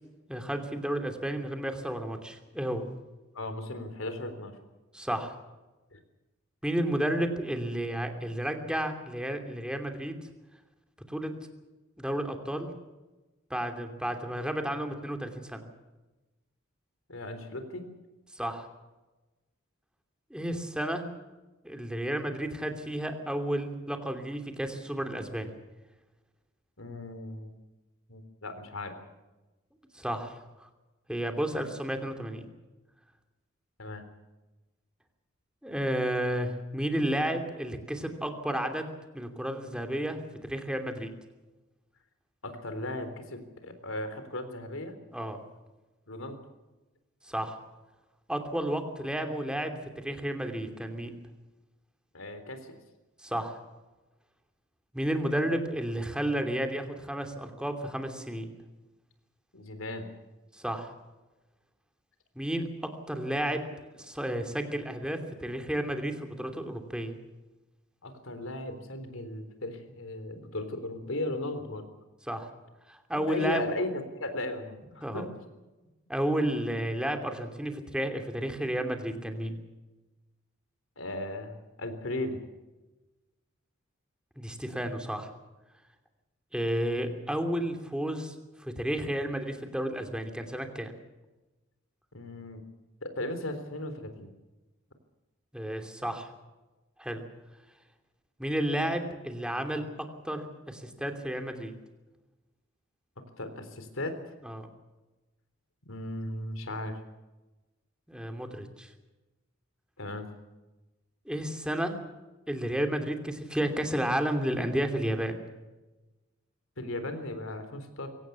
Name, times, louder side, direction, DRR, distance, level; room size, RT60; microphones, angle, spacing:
voice 1, 0.3-2.8 4.9-5.3 6.6-10.2 11.1-11.3 12.0-12.7 13.5-15.6 18.4-18.7 20.3-21.1 21.6-25.5 29.9-30.4 31.1-32.5 35.6-38.9 39.1-41.1 45.1-45.4 47.3-47.6 48.3-49.7 50.0-51.1 53.2-53.6 54.9-58.5 60.6-60.9 62.4-63.6 63.9-67.1 72.3-72.5 72.9-73.6 75.0-75.2 76.1-79.6 84.4-85.3 86.5-88.3 88.6-90.9 95.5-96.3 97.0-97.2 98.4-99.8 100.2-101.7 104.4-104.7 108.1-108.9 111.3-112.0 112.5-115.3, right 1 dB, 5° right, 6 dB, 2.8 m, -32 dB
voice 2, 3.3-4.6 5.9-6.0 17.1-17.8 26.8-27.5 28.1-28.9 33.8-34.0 42.4-44.9 46.1-46.4 52.1-52.8 59.5-60.1 68.0-71.9 73.1-75.3 81.0-82.4 92.1-92.6 93.0-94.3 103.4-104.2 105.8-107.0 110.0-110.3 116.8-118.1, left 1 dB, 75° left, 9 dB, 3.8 m, -36 dB
23.0 x 18.0 x 7.1 m, 1.1 s
head